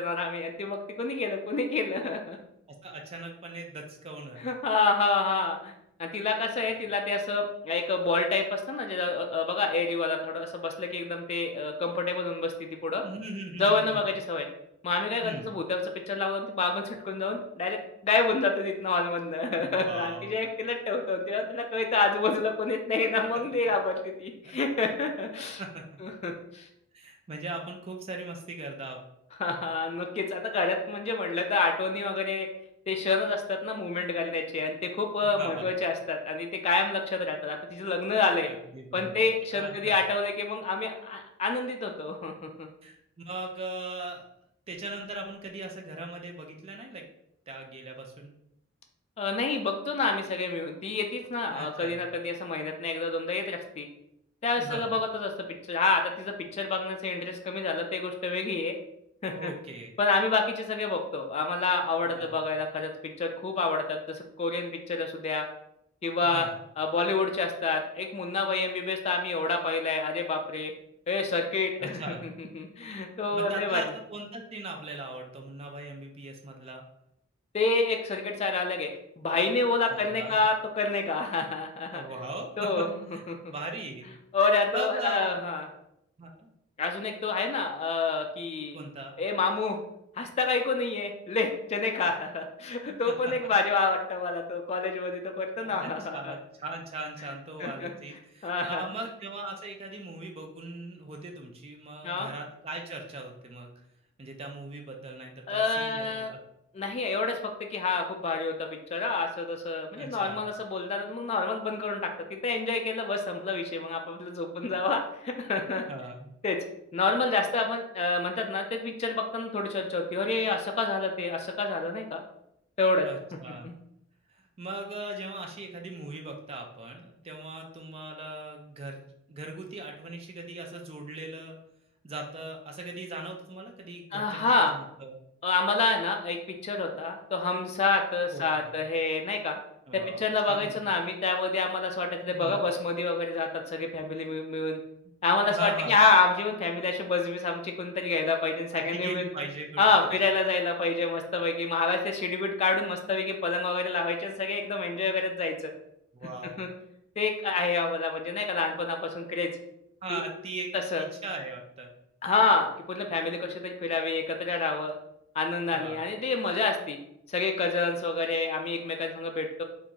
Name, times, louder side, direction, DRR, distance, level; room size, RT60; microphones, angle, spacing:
voice 1, 0.0-2.4 4.4-5.7 6.0-12.5 12.8-13.0 13.6-14.5 14.8-17.8 18.0-25.6 26.0-26.7 29.4-32.5 32.9-38.5 38.9-42.7 49.2-53.9 54.4-55.3 55.7-58.7 59.2-59.5 60.0-62.9 63.2-65.4 66.0-66.5 66.8-70.7 71.1-73.8 77.5-78.9 79.2-82.0 82.6-82.9 83.3-83.5 84.3-85.7 86.8-88.8 89.2-89.8 90.2-96.3 97.6-97.9 98.4-98.8 102.0-102.3 105.5-106.3 106.7-115.8 116.4-116.6 116.9-122.2 122.8-123.1 123.6-123.7 134.1-134.7 135.4-139.6 139.9-144.8 145.2-149.3 149.8-155.7 156.6-156.7 157.2-159.5 160.1-160.2 160.9-161.0 162.2-165.0 165.4-167.0 167.3-169.6, left 4 dB, 35° left, 4 dB, 0.3 m, -28 dB
voice 2, 2.8-4.4 6.7-6.8 13.0-14.0 15.2-15.5 19.6-20.3 24.4-24.5 25.6-25.8 26.9-29.0 35.2-35.7 38.5-40.0 42.8-44.2 44.7-47.1 47.5-48.3 51.5-52.0 54.6-54.9 59.3-59.9 62.0-62.4 66.2-66.6 71.8-72.2 73.3-76.8 79.9-80.4 81.9-82.8 83.1-83.2 83.5-84.1 84.7-85.4 86.2-86.5 88.7-89.2 93.1-93.3 95.6-103.7 104.2-106.4 109.9-110.4 114.5-114.7 115.9-116.3 123.0-123.7 124.3-131.6 132.0-135.2 138.3-138.4 139.9-140.8 142.3-142.7 145.3-146.0 148.7-149.8 156.1-156.6 160.0-161.9 165.7-166.0, right 2 dB, 30° right, 3 dB, 0.4 m, -39 dB
3.7 x 2.5 x 2.9 m, 0.78 s
head